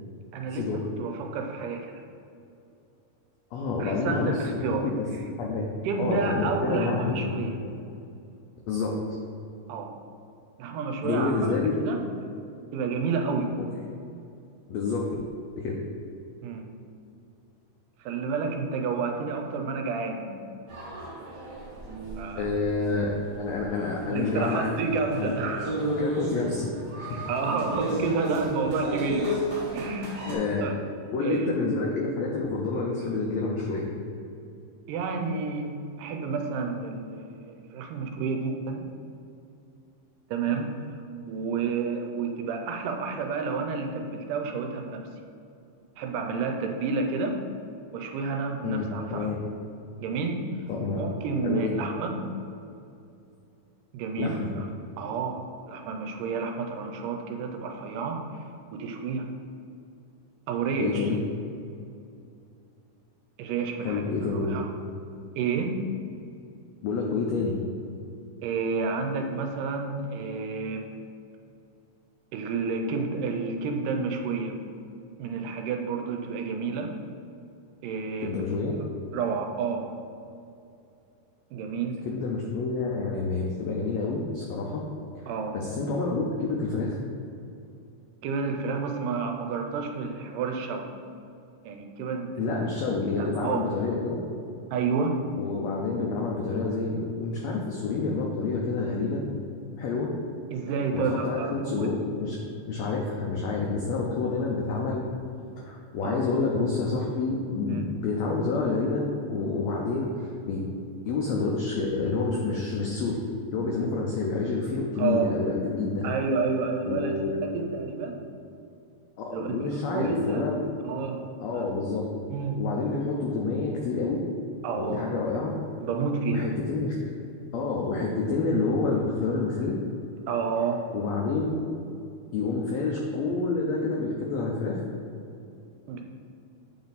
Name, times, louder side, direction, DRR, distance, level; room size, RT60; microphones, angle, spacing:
voice 1, 0.3-0.7 1.0-2.0 3.8-4.9 5.8-7.6 9.7-9.9 10.6-11.5 11.8-12.0 12.7-13.6 16.4-16.7 18.0-20.4 22.2-22.5 24.0-25.7 27.1-29.4 29.7-30.3 30.6-30.7 31.2-31.5 34.9-38.9 40.3-41.0 41.2-45.1 46.0-47.4 47.9-49.3 50.0-50.4 51.0-52.2 53.9-54.7 55.0-58.2 58.7-59.3 60.5-61.1 63.4-64.7 65.4-65.9 68.4-70.9 72.3-74.6 75.2-77.0 77.8-78.4 79.1-79.9 81.5-82.0 85.3-85.6 88.2-90.9 91.6-92.5 93.2-93.6 94.7-95.2 100.5-101.9 106.0-106.2 107.7-107.8 115.0-115.3 116.0-117.1 117.4-118.2 119.3-119.6 119.9-120.4 120.8-121.2 121.5-121.7 122.3-122.6 124.6-125.1 125.8-126.5 130.3-130.9 135.9-136.0, right 4 dB, 80° right, 4 dB, 2.1 m, -30 dB
voice 2, 3.5-5.1 5.4-5.6 6.0-7.7 8.7-8.9 11.0-11.7 13.6-13.9 14.7-15.1 15.6-15.8 22.4-23.1 23.4-24.7 25.2-25.3 25.9-27.3 30.3-30.6 31.1-33.9 48.6-49.4 50.7-51.0 51.4-51.8 54.2-54.5 60.8-61.2 63.8-64.5 66.8-67.6 78.2-78.7 82.1-84.8 85.1-87.0 92.4-94.2 95.4-99.2 99.8-100.1 100.9-102.4 102.6-105.1 105.6-109.0 109.3-110.6 111.0-113.2 113.5-116.0 116.8-117.3 119.2-120.6 121.4-122.0 122.6-124.2 124.7-125.5 126.3-127.0 127.5-129.8 130.9-131.5 132.3-134.8, left 4 dB, 85° left, -1 dB, 1.5 m, -28 dB
sound 1, 20.7-30.3, right 1 dB, 65° right, 1.0 m, -33 dB
8.5 x 3.4 x 4.0 m, 2.5 s
omnidirectional pair, 3.8 m